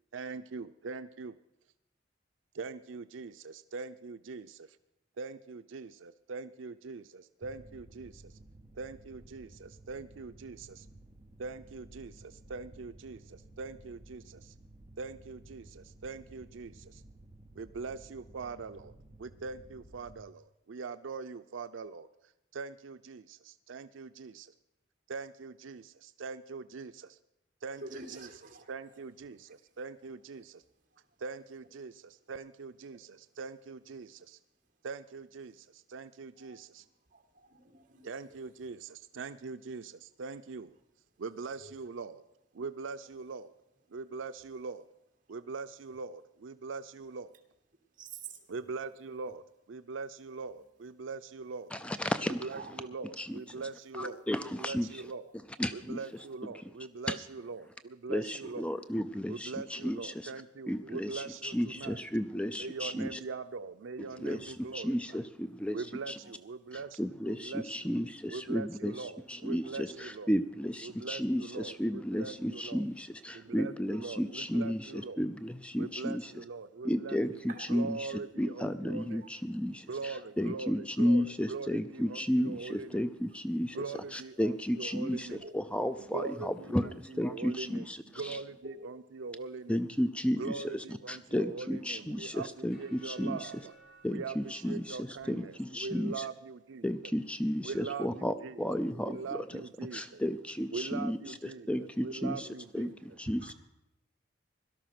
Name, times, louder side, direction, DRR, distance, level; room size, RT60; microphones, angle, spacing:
voice 1, 0.1-1.4 2.5-4.8 5.2-8.4 8.7-10.9 11.4-14.5 15.0-17.0 17.6-18.9 19.2-22.1 22.5-24.5 25.1-27.2 27.6-28.3 28.7-30.6 31.2-34.4 34.8-36.8 38.0-40.8 41.2-42.2 42.5-43.5 43.9-44.9 45.3-47.3 48.5-51.7 52.3-54.2 54.6-55.3 55.7-58.7 59.3-62.0 62.6-65.2 65.7-67.9 68.3-70.3 70.8-72.8 73.3-75.2 75.8-77.4 77.7-79.2 79.9-83.1 83.7-85.4 86.1-89.8 90.4-93.7 94.1-97.1 97.6-98.6 99.0-100.2 100.7-103.0, right 4 dB, 85° right, 11 dB, 0.5 m, -42 dB
Mechanical fan, 7.4-20.2, right 1 dB, 20° right, 0.9 m, -55 dB
voice 2, 27.8-28.7 30.9-31.0 36.4-36.6 37.1-38.4 41.6-41.8 47.9-48.5 52.5-52.7 53.9-54.1 66.2-66.3 69.6-69.9 77.5-77.7 79.2-79.3 85.4-85.9 86.2-86.3 86.7-86.9 88.6-88.9 101.2-101.3 102.4-102.6 103.3-103.5, right 2 dB, 45° right, 5 dB, 2.2 m, -47 dB
voice 3, 51.7-52.5 53.2-53.6 54.0-54.9 55.6-56.0 57.1-57.2 58.1-60.3 60.7-63.2 64.2-65.8 66.1-66.2 67.0-76.3 76.8-83.8 84.1-88.4 89.7-93.5 94.0-96.3 96.8-99.6 99.9-102.5 102.7-103.5, equal, 5° left, 10 dB, 0.4 m, -33 dB
sound 1, 92.1-96.4, right 2 dB, 55° left, 2.6 m, -62 dB
17.5 x 12.5 x 6.0 m, 0.90 s
head